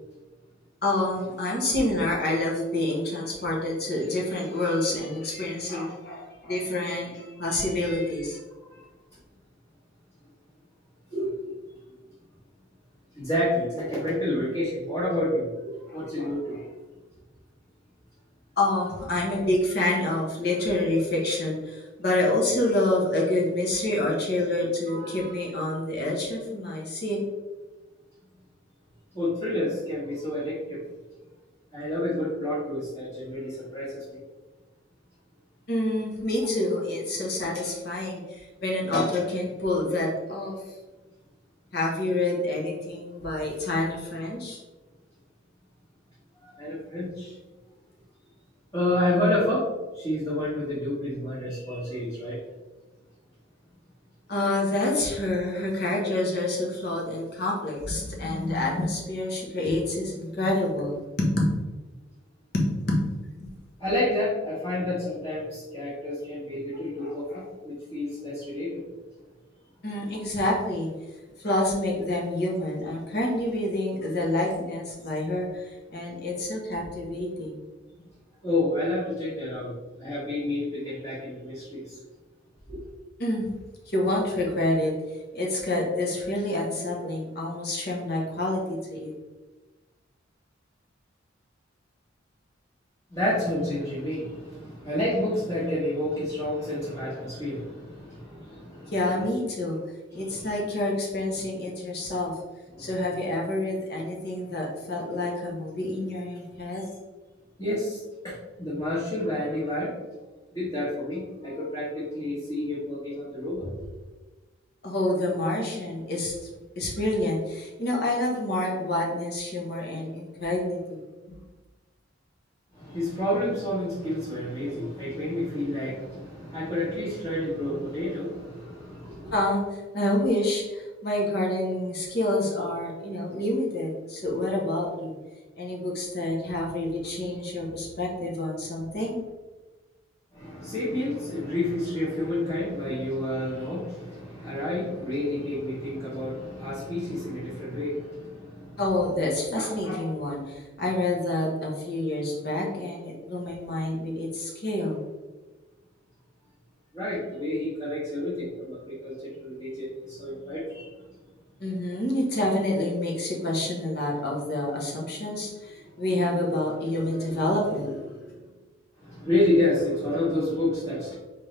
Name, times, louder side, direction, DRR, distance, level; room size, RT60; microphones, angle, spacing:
voice 1, 0.8-8.4 15.9-16.3 18.6-27.2 35.7-40.7 41.7-44.6 54.3-61.5 62.5-63.0 63.4-63.5 67.0-67.4 69.8-70.9 71.4-77.6 83.2-83.5 83.9-84.9 85.3-89.1 98.9-99.8 100.1-102.3 102.8-106.9 114.8-116.5 116.8-121.0 129.3-135.1 135.6-139.2 148.8-155.0 161.6-168.5, left 1 dB, 55° left, -2 dB, 1.2 m, -28 dB
voice 2, 13.1-16.6 24.9-25.4 29.1-30.8 31.7-34.2 46.4-47.4 48.7-49.6 49.9-52.4 63.8-68.9 78.4-82.0 82.7-82.8 93.1-98.9 100.1-100.5 102.7-102.9 107.6-109.9 110.5-113.7 122.7-129.3 140.3-148.8 156.9-161.0 167.1-167.3 169.0-171.1, left 1 dB, 25° left, -11 dB, 1.4 m, -29 dB
4.2 x 3.6 x 3.3 m, 1.2 s
head